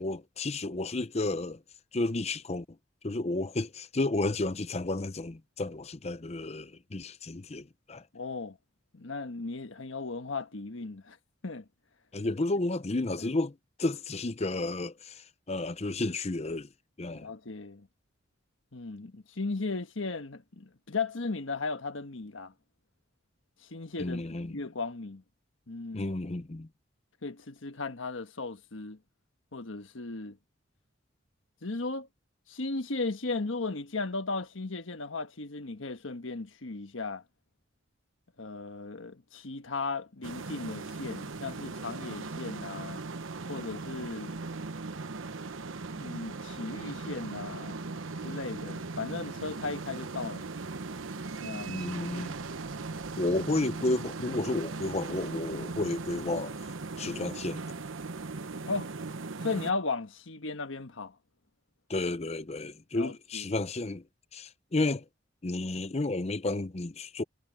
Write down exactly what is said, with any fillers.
我其实我是一个就是历史控，就是我会就是我很喜欢去参观那种战国时代的历史景点。哦，那你很有文化底蕴的。也不是说文化底蕴啊，只是说这只是一个呃就是兴趣而已。了解。嗯，新泻县比较知名的还有它的米啦，新泻的米，月光米，嗯嗯嗯，可以吃吃看它的寿司，或者是，只是说新泻县，如果你既然都到新泻县的话，其实你可以顺便去一下，呃，其他邻近的县，像是长野县啊，或者是嗯埼玉县啊。之类的，反正车开一开就到了。嗯，我会规划，如果是我规划的话，我会规划石川县。哦，所以你要往西边那边跑。对对对，就是石川县，因为你因为我们一般你坐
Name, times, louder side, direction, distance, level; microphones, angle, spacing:
voice 1, 0.0-1.6 1.9-2.7 3.0-8.0 12.1-16.7 17.0-17.3 24.0-24.6 25.9-26.7 51.7-52.4 53.2-56.5 57.0-57.6 61.9-64.0 64.3-65.0 65.4-67.2, left 2 dB, 35° left, 0.7 m, -32 dB
voice 2, 8.1-8.6 8.9-11.2 11.4-11.7 13.2-13.3 17.1-17.9 18.7-22.5 23.6-25.2 25.7-26.1 27.2-29.0 29.5-30.4 31.6-32.1 32.5-37.2 38.4-43.0 43.5-44.3 46.0-47.8 48.2-50.5 51.4-51.7 58.6-58.9 59.4-61.1 62.9-63.5, left 3 dB, 80° left, 1.4 m, -36 dB
sound 1, 40.2-59.7, right 3 dB, 85° right, 1.0 m, -39 dB
head